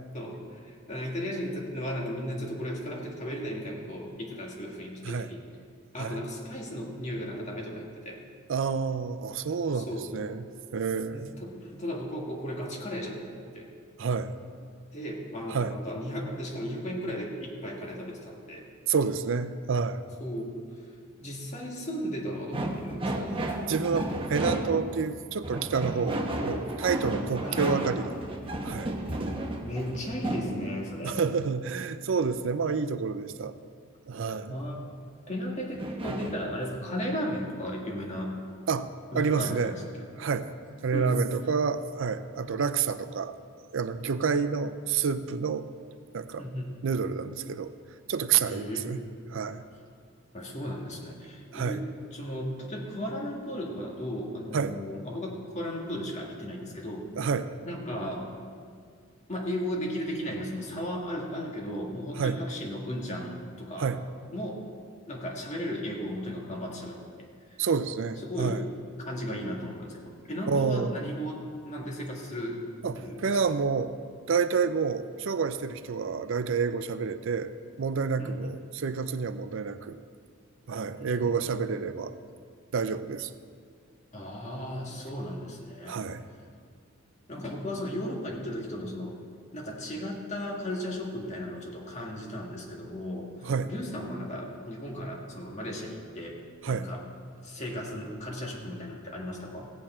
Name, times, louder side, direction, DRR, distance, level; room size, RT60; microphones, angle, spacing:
voice 1, 0.1-5.4 5.9-8.2 9.7-10.1 11.1-13.7 14.9-18.7 20.2-20.6 21.2-23.4 27.4-27.8 29.6-31.2 32.3-32.5 34.5-34.9 35.3-38.3 39.1-39.8 40.9-41.3 46.4-46.8 48.5-49.0 50.3-57.1 57.6-58.3 59.3-63.9 64.3-64.6 65.1-67.3 68.2-68.6 69.0-72.6 72.9-73.5 78.2-78.5 81.0-81.2 84.1-86.0 87.3-89.2 89.5-96.4 96.7-97.1 97.4-99.7, equal, 35° left, -1 dB, 1.9 m, -35 dB
voice 2, 8.5-10.4 10.7-11.3 14.0-14.3 15.5-15.7 18.9-20.0 23.7-28.2 28.6-28.9 31.0-33.5 34.1-34.5 38.7-38.9 39.1-39.7 40.2-40.5 40.8-43.3 43.7-45.7 46.1-46.5 46.8-47.7 48.1-49.0 49.3-49.6 51.5-51.8 54.5-54.8 57.1-57.5 62.2-62.4 63.8-64.0 67.6-68.6 70.5-71.0 72.8-73.9 74.3-77.5 77.8-80.0 80.7-82.1 82.7-83.3 85.9-86.3 93.4-93.7 96.6-96.9, right 5 dB, 65° right, 12 dB, 0.5 m, -29 dB
sound 1, 22.5-24.9 25.4-30.5 35.7-36.4, right 1 dB, 25° right, 1.0 m, -32 dB
16.0 x 8.7 x 4.4 m, 2.1 s
head